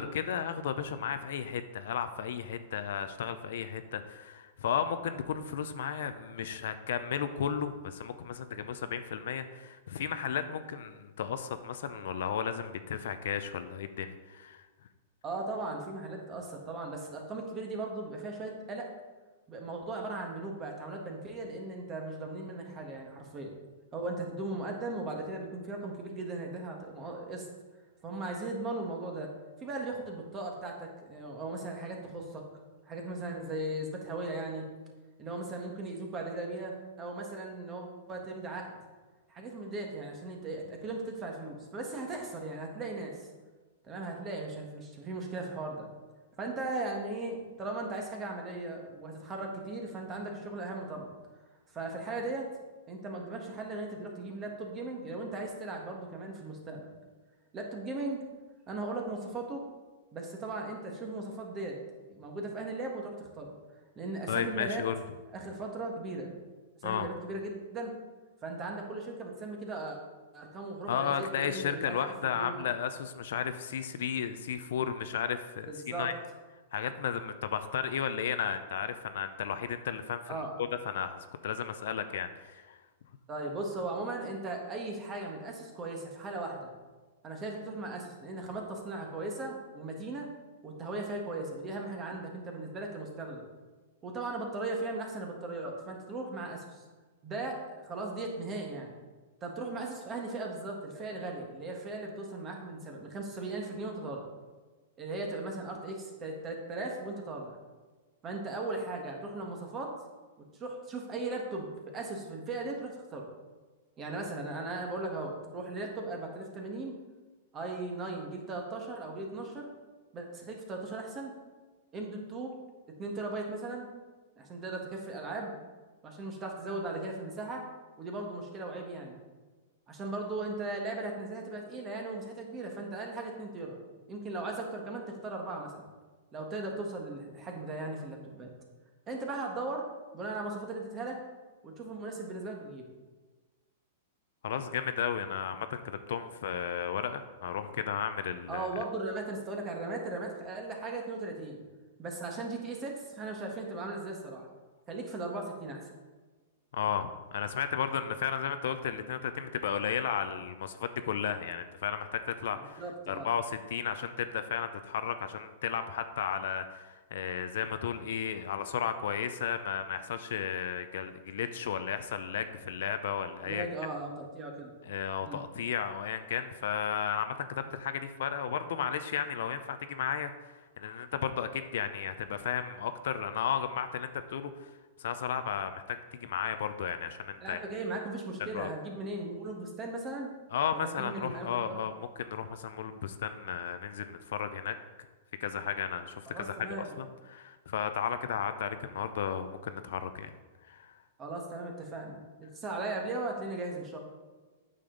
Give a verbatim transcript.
كده اخده يا باشا معايا في اي حته، العب في اي حته، اشتغل في اي حته. فاه ممكن تكون الفلوس معايا مش هتكمله كله، بس ممكن مثلا تكمله سبعين في المية. في محلات ممكن تقسط مثلا، ولا هو لازم بيدفع كاش، ولا ايه الدنيا؟ اه طبعا في محلات تأثر طبعا، بس الارقام الكبيره دي برضو بيبقى فيها شويه قلق. بقى الموضوع عباره عن بنوك بقى، تعاملات بنكيه، لان انت مش ضامنين منك حاجه يعني حرفيا. هو انت تديهم مقدم، وبعد كده بيكون في رقم كبير جدا هيدفع مق- قسط. فهم عايزين يضمنوا الموضوع ده. في بقى اللي بياخد البطاقه بتاعتك، او مثلا حاجات تخصك، حاجات مثلا زي اثبات هويه يعني، ان هو مثلا ممكن يأذوك بعد كده بيها، او مثلا ان هو تمضي عقد، حاجات من ديت يعني عشان يت- يتاكدوا انت تدفع الفلوس. فبس هتحصل يعني، هتلاقي ناس تمام، هتلاقي مش مش في مشكله في الحوار ده. فانت يعني ايه، طالما انت عايز حاجه عمليه وهتتحرك كتير، فانت عندك الشغل اهم طبعا. ففي الحاله ديت انت ما قدامكش حل غير انت تروح تجيب لابتوب جيمنج، لو انت عايز تلعب برضه كمان في المستقبل. لابتوب جيمنج انا هقول لك مواصفاته، بس طبعا انت تشوف المواصفات ديت موجوده في اهل اللاب وتروح تختار، لان اسامي طيب ماشي، قول. المجالات اخر فتره كبيره، اسامي المجالات اه. كبيره جدا. فانت عندك كل شركه بتسمي كده ارقام وحروف اه، رئيسيه تلاقي كل الشركة بتاع الشركه الواحدة دي. عاملة اسوس مش عارف سي ثري سي فور مش عارف سي ناين. بالظبط. حاجات ما طب اختار ايه ولا ايه؟ انا انت عارف انا انت الوحيد انت اللي فاهم في الموضوع ده، اه فانا كنت لازم اسألك يعني. طيب بص، هو عموما انت اي حاجه من اسس كويسه في حاله واحده، انا شايف تروح مع اسس، لان خامات تصنيعها كويسه ومتينه، والتهويه فيها كويسه، ودي اهم حاجه عندك انت بالنسبه لك كمستخدم. وطبعا البطاريه فيها من احسن البطاريات، فانت تروح مع اسس. ده خلاص ديت نهائي يعني. طب تروح مع اسس في انهي فئه بالظبط؟ الفئه الغاليه، اللي هي الفئه اللي بتوصل معاك من سب- من خمسة وسبعين الف جنيه وانت طالع، اللي هي تبقى مثلا ار تي اكس تلات آلاف وانت طالع. فانت اول حاجه هتروح للمواصفات، وتروح تشوف اي لابتوب في اسس في الفئه دي تروح تختاره. يعني مثلا انا انا بقول لك اهو، روح للابتوب اربعة آلاف وثمانين اي تسعة جيل تلتاشر او جيل اتناشر، بس خليك في تلتاشر احسن. ام دوت اتنين اتنين تيرا بايت مثلا، عشان تقدر تكفي الالعاب، وعشان مش هتعرف تزود بعد كده في المساحه، ودي برضه مشكله وعيب يعني. عشان برضه انت اللعبه اللي هتنزلها تبقى تقيله يعني ومساحتها كبيره، فانت اقل حاجه اتنين تيرا. يمكن لو عايز اكتر كمان تختار اربعه مثلا، لو تقدر توصل للحجم ده يعني في اللابتوبات. انت بقى هتدور بناء على المواصفات اللي اديتها لك، وتشوف المناسب بالنسبه لك تجيبه. خلاص، جامد قوي. انا عامة كتبتهم في ورقة، هروح كده اعمل ال اه برضه الرامات، انا استولك على الرامات. الرامات اقل حاجه اتنين وتلاتين، بس عشان جي تي اي ستة فاحنا مش عارفين تبقى عامله ازاي الصراحه. خليك في ال اربعة وستين احسن. اه. انا سمعت برضه ان فعلا زي ما انت قلت ال اتنين وتلاتين بتبقى قليلة على المواصفات دي كلها، يعني انت فعلا محتاج تطلع بالظبط ل اه. اربعة وستين عشان تبدأ فعلا تتحرك، عشان تلعب حتى على آه، زي ما تقول ايه، على سرعة كويسة، ما, ما يحصلش جليتش، ولا يحصل لاج في اللعبة، ولا ايا لاج اه، او تقطيع كده. آه، او امم تقطيع او ايا كان. فعامة كتبت الحاجة دي في ورقة. وبرضه معلش يعني لو ينفع تيجي معايا، ان إن انت برضه اكيد يعني هتبقى فاهم اكتر. انا اه جمعت اللي انت بتقوله، بس انا صراحة بقى محتاج تيجي معايا برضه يعني، عشان انت لا انت يعني جاي معاك مفيش مشكله. خبرة. هتجيب منين؟ نقول البستان مثلا، اه ولا هتجيب مثلا من نروح الاماكن اه اه بره؟ ممكن نروح مثلا مول البستان، آه، ننزل نتفرج هناك في كذا حاجة. انا شفت كذا خلاص حاجة اصلا. تمام. فتعالى كده هعدي عليك النهاردة، ممكن نتحرك يعني. خلاص تمام اتفقنا، اتصل عليا قبلها وهتلاقيني جاهز ان شاء الله.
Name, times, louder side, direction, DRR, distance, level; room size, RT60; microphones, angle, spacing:
voice 1, 0.0-14.7 64.3-65.0 66.8-67.1 70.9-76.1 76.7-82.8 144.4-148.7 156.7-173.7 174.8-184.7 185.0-187.6 188.5-188.7 190.5-194.8 195.4-200.3 200.7-200.9, left 8 dB, 70° left, 10 dB, 0.6 m, -34 dB
voice 2, 15.2-18.9 19.5-23.5 23.9-27.4 28.0-29.3 29.6-32.4 32.9-34.7 35.2-38.8 39.3-43.3 43.8-45.9 46.4-51.1 51.7-52.5 52.9-56.9 57.5-58.2 58.7-59.7 60.1-61.8 62.1-63.5 63.9-64.8 65.3-66.3 66.8-67.9 68.4-70.0 70.3-72.7 75.7-76.1 80.3-80.5 83.3-86.7 87.2-90.3 90.6-93.5 94.0-96.8 97.2-98.9 99.4-104.3 105.0-107.6 108.2-109.9 110.6-113.3 114.0-116.9 117.5-119.7 120.1-121.3 121.9-122.5 123.0-123.9 124.4-125.6 126.0-127.6 128.0-129.2 129.9-133.8 134.1-135.9 136.3-138.5 139.1-139.9 140.1-141.2 141.6-142.9 148.5-151.6 152.0-154.5 154.9-155.8 162.8-163.3 173.4-174.7 175.2-175.4 187.4-190.3 190.7-191.9 196.3-196.9 201.2-204.0, right 2 dB, 20° right, 1 dB, 1.4 m, -38 dB
8.6 x 6.7 x 3.8 m, 1.3 s
supercardioid pair, 155°, 0 cm